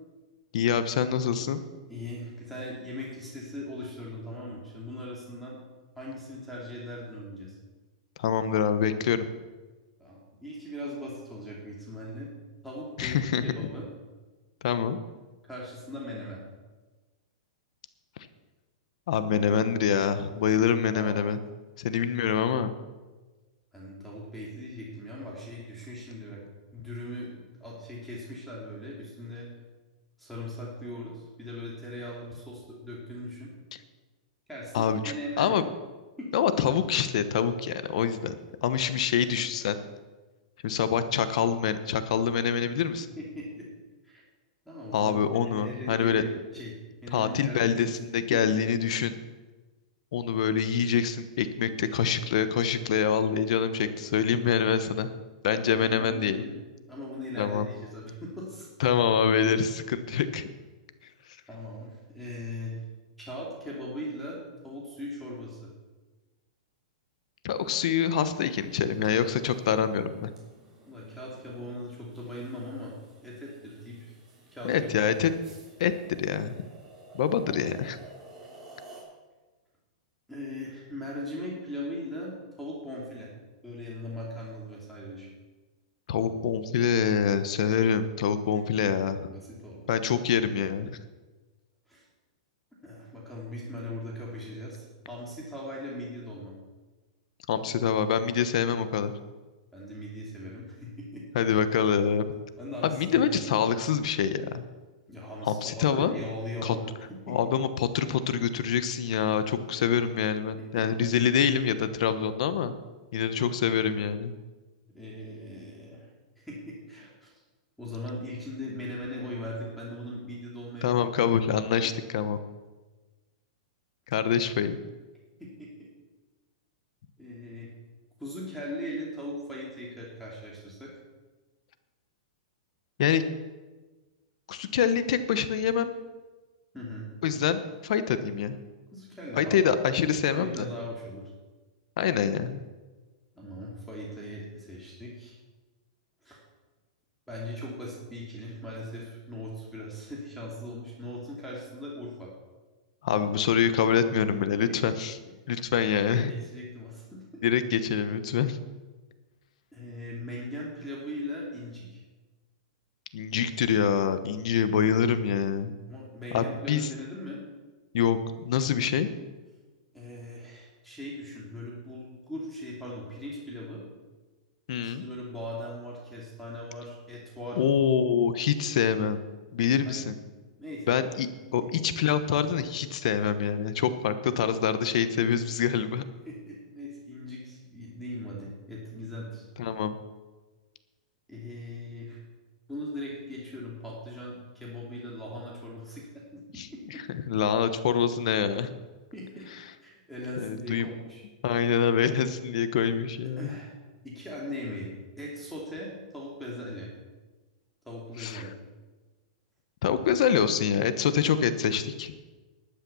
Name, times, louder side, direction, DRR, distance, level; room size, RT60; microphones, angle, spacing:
voice 1, 0.5-1.6 8.2-9.2 13.0-13.5 14.6-15.0 19.1-21.4 21.8-22.7 34.7-35.0 35.4-35.6 36.3-38.3 38.6-39.8 40.6-43.1 44.9-46.2 47.1-49.1 50.1-55.1 55.4-56.4 57.4-57.6 58.8-60.5 67.4-70.3 74.6-75.3 75.8-76.5 77.1-78.0 86.1-89.2 89.9-91.0 97.5-99.1 101.3-102.3 102.8-104.6 105.4-106.1 106.6-106.7 107.3-112.7 113.1-114.3 120.8-122.4 124.1-124.8 133.0-133.2 134.5-135.9 137.2-138.6 139.4-140.7 142.0-142.6 153.0-155.2 155.5-156.3 157.4-158.6 163.1-165.7 166.3-166.9 167.9-168.2 168.4-169.1 174.7-175.1 177.6-179.2 179.5-180.2 180.9-186.0 189.6-190.0 196.6-196.7 197.3-198.7 200.4-200.9 201.4-203.6 208.2-208.4 209.8-212.1, left 8 dB, 65° left, 12 dB, 1.0 m, -25 dB
voice 2, 1.9-5.6 6.0-7.5 10.0-12.3 12.6-13.9 15.5-16.4 20.9-21.2 23.7-26.4 26.7-29.5 30.2-33.5 34.5-35.6 36.2-36.3 39.2-39.7 43.2-43.7 44.0-44.2 44.7-46.8 47.0-47.9 55.4-56.6 56.9-58.7 61.5-62.8 63.2-65.7 70.8-72.9 73.2-74.1 74.5-75.3 77.3-77.7 80.3-82.3 82.6-83.3 83.6-85.3 89.3-89.9 91.9-92.0 92.8-96.5 99.7-101.3 102.6-103.3 105.1-107.4 110.6-110.8 114.9-116.1 116.4-117.3 117.8-120.9 121.8-121.9 125.4-125.9 127.2-127.7 128.2-130.9 136.7-137.1 138.9-139.6 140.3-141.3 143.3-145.4 146.2-146.4 147.3-152.3 154.7-154.9 155.8-157.4 159.7-162.0 165.9-167.4 169.9-173.8 174.7-177.7 179.9-180.1 180.6-181.0 181.6-181.7 186.3-189.4 191.3-192.2 192.7-196.6 199.1-199.5 199.8-201.2 203.4-203.7 204.0-206.9 207.8-208.6, left 1 dB, ahead, -4 dB, 2.8 m, -39 dB
sound 1, 67.5-79.0, right 2 dB, 15° right, 3.4 m, -53 dB
12.0 x 9.1 x 7.1 m, 1.2 s
supercardioid pair, 155°, 4 cm